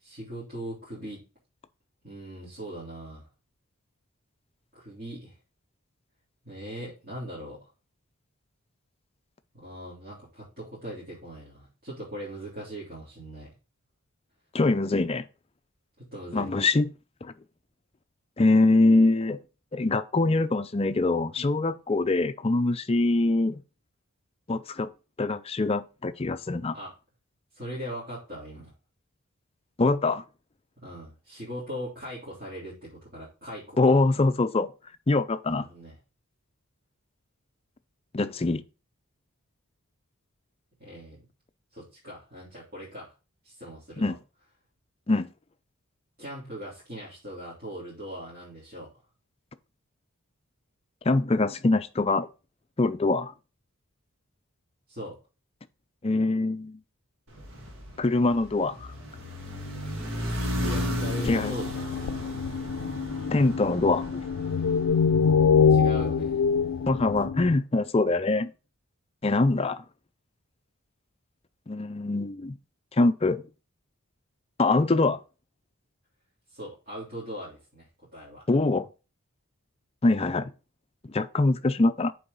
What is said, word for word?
仕事をクビ、うん、そうだな。クビ、えー、なんだろう。あー、なんかパッと答え出てこないな。ちょっとこれ難しいかもしんない。ちょいむずいね。ちょっとむずい。まあ、虫えー、学校によるかもしれないけど、小学校でこの虫を使った学習があった気がするな。あ、それで分かったわ、今。わかったうん。仕事を解雇されるってことから解雇おー、そうそうそう。ようわかったな。ね。じゃあ次。えー、そっちか。なんじゃこれか。質問するの。うん。うん。キャンプが好きな人が通るドアは何でしょキャンプが好きな人が通るドア。うそえー、車のドア。う。違う。テントのドア。違うね。まあまあ、そうだよね。え、なんだうーん、キャンプ。あ、アウトドア。そう、アウトドアですね、答えは。おお。はいはいはい。若干難しくなったな。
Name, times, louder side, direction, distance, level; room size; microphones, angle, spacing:
voice 1, 0.0-1.2 2.0-3.3 4.7-5.4 6.4-7.6 9.5-13.5 16.0-16.6 26.7-26.9 27.5-28.7 30.8-34.0 35.5-36.0 40.8-41.2 41.7-43.1 43.4-44.2 46.2-48.9 54.9-55.2 60.6-62.3 65.7-66.4 76.5-78.4, equal, 40° right, 3.6 m, -40 dB
voice 2, 14.5-15.3 16.3-16.9 17.2-17.3 18.4-19.4 19.7-23.6 24.5-24.9 25.2-26.8 29.8-30.2 33.8-34.7 35.1-35.6 38.1-38.6 44.0-44.2 45.1-45.3 51.1-52.3 52.8-53.3 56.0-56.8 58.0-58.9 61.2-61.5 63.3-64.2 66.9-68.5 69.2-69.8 71.7-72.6 72.9-73.4 74.6-75.2 78.5-78.9 80.0-80.5 81.0-82.1, left 2 dB, 25° left, 0.4 m, -23 dB
sound 1, 57.3-65.6, equal, 60° right, 1.8 m, -35 dB
sound 2, 60.6-67.6, left 6 dB, 80° left, 0.4 m, -25 dB
7.1 x 4.6 x 5.3 m
head